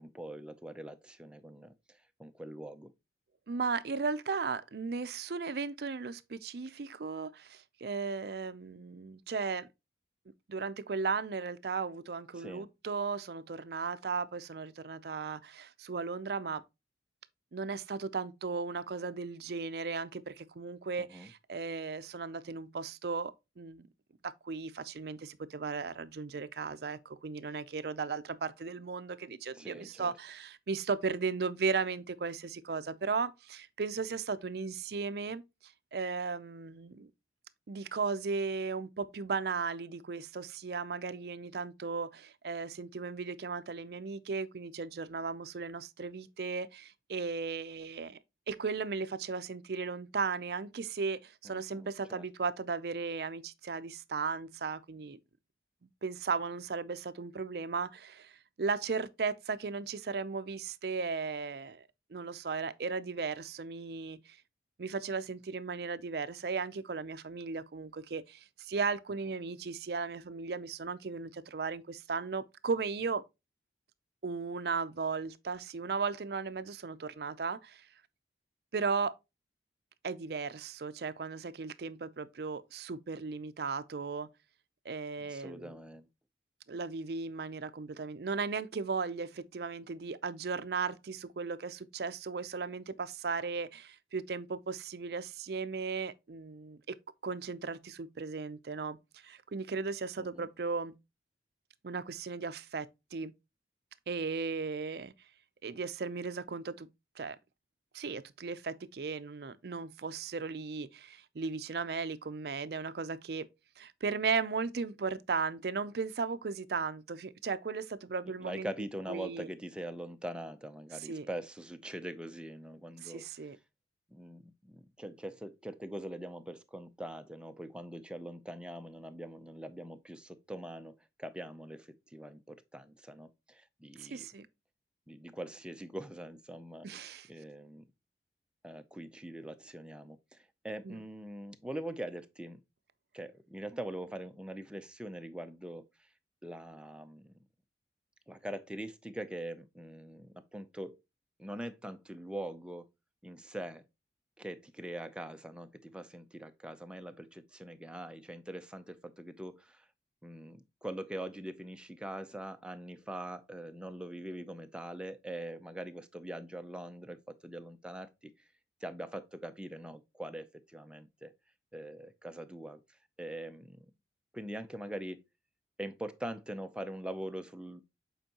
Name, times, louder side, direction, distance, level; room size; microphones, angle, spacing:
voice 1, 0.0-1.7 2.2-2.9 12.4-12.7 21.0-21.3 29.5-30.1 51.5-52.3 85.2-86.1 100.2-100.5 118.4-123.2 124.1-134.3 135.1-136.9 137.3-137.8 138.6-142.6 143.1-145.8 146.4-147.4 148.3-151.0 151.4-152.9 153.2-153.8 154.4-159.8 160.2-168.3 168.8-171.3 171.7-172.8 173.2-173.8 174.3-175.2 175.8-177.8, right 1 dB, 5° right, 0.5 m, -43 dB
voice 2, 3.5-9.7 10.5-16.6 17.5-23.9 24.2-37.1 37.7-48.2 48.5-55.2 56.0-61.8 62.1-64.4 64.8-73.2 74.2-77.9 78.7-79.1 80.0-84.3 84.8-85.8 86.7-97.0 97.2-100.9 101.8-103.3 104.1-105.1 105.6-106.9 107.2-107.4 107.9-113.5 113.8-118.7 119.1-119.5 120.9-121.3 123.0-123.6 134.0-134.5 136.8-137.3 140.8-141.0, right 4 dB, 60° right, 0.5 m, -36 dB
7.8 x 4.5 x 2.8 m
head